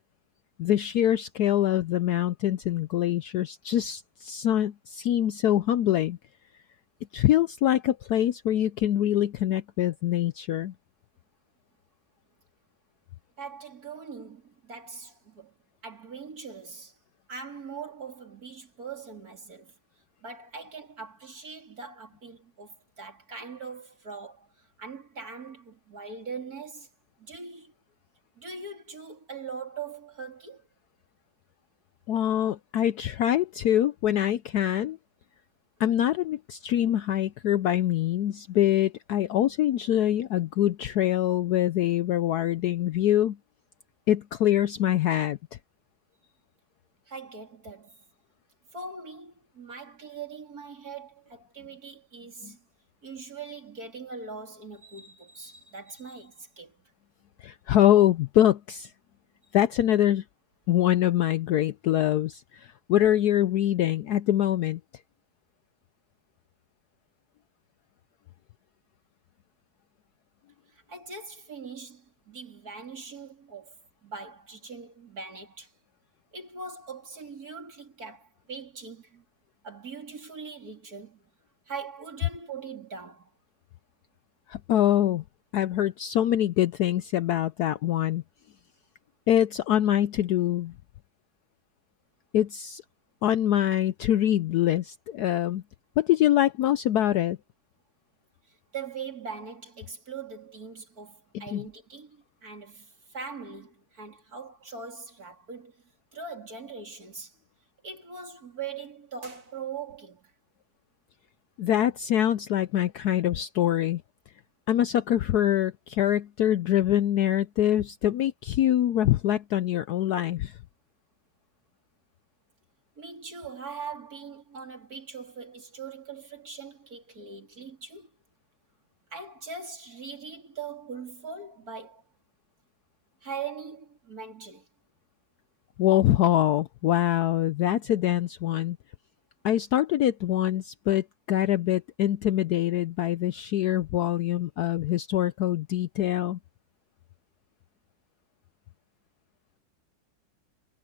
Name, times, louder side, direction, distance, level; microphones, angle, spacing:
voice 1, 0.6-6.2 7.1-10.7 32.1-35.0 35.8-43.4 44.1-45.4 52.4-52.5 57.4-58.9 59.5-60.2 60.7-64.8 84.5-85.2 85.5-88.2 89.3-90.7 92.3-92.8 93.2-95.6 96.0-97.4 101.3-101.7 111.6-114.0 114.7-120.6 135.8-138.8 139.4-146.4, left 12 dB, 70° left, 1.0 m, -24 dB
voice 2, 13.4-15.5 15.8-16.9 17.3-19.7 20.2-26.9 27.2-27.7 28.4-30.7 47.1-48.0 48.7-52.6 53.0-56.8 70.7-75.7 76.3-79.2 79.6-81.3 81.7-83.3 98.5-105.8 106.1-107.4 107.8-110.3 123.0-128.1 129.1-132.0 133.2-134.7, right 5 dB, 50° right, 3.9 m, -41 dB
sound 1, 109.2-110.2, right 3 dB, 75° right, 4.3 m, -53 dB
omnidirectional pair, 2.1 m